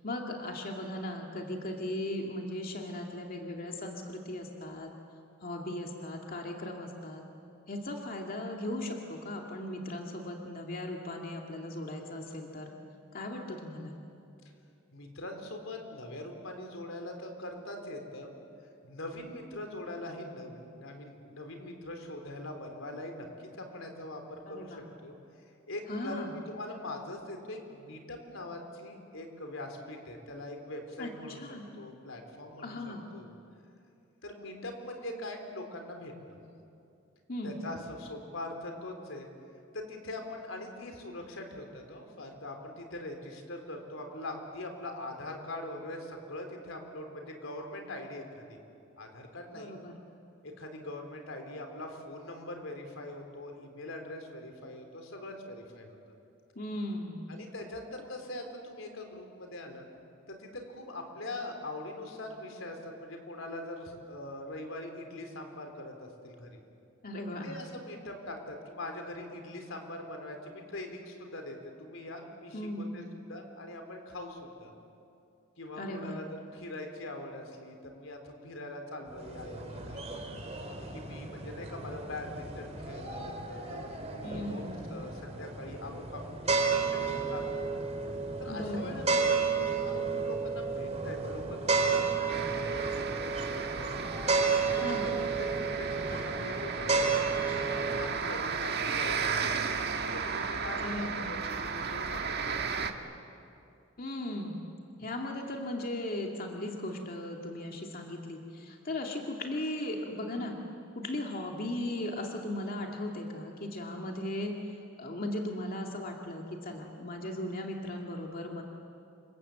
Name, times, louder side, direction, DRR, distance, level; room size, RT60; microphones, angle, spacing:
voice 1, 0.0-4.9 5.4-7.2 7.7-12.7 13.1-14.0 24.5-24.9 25.9-26.3 31.0-31.7 32.6-33.1 37.3-37.6 49.5-49.9 56.6-57.3 67.0-67.6 72.5-73.1 75.8-76.2 84.2-84.9 88.5-89.0 94.8-95.1 100.8-101.3 104.0-104.6 105.0-110.6 111.0-118.6, left 1 dB, 45° left, 1 dB, 2.2 m, -37 dB
voice 2, 14.9-18.3 18.8-25.1 25.7-31.4 31.7-33.3 34.2-36.4 37.4-39.3 39.7-48.4 49.0-49.8 50.4-56.0 57.3-59.9 60.3-66.6 67.4-72.7 72.9-73.0 73.3-74.7 75.6-76.3 76.5-80.3 80.9-83.9 84.1-84.6 84.9-87.7 88.4-93.9 94.7-99.8 100.1-102.6 102.8-103.0, left 1 dB, 85° left, 4 dB, 3.8 m, -42 dB
sound 1, 79.1-98.1, right 4 dB, 35° right, 3.3 m, -32 dB
sound 2, 92.3-102.9, right 5 dB, 55° right, 1.6 m, -34 dB
28.5 x 26.0 x 7.9 m, 2.6 s
head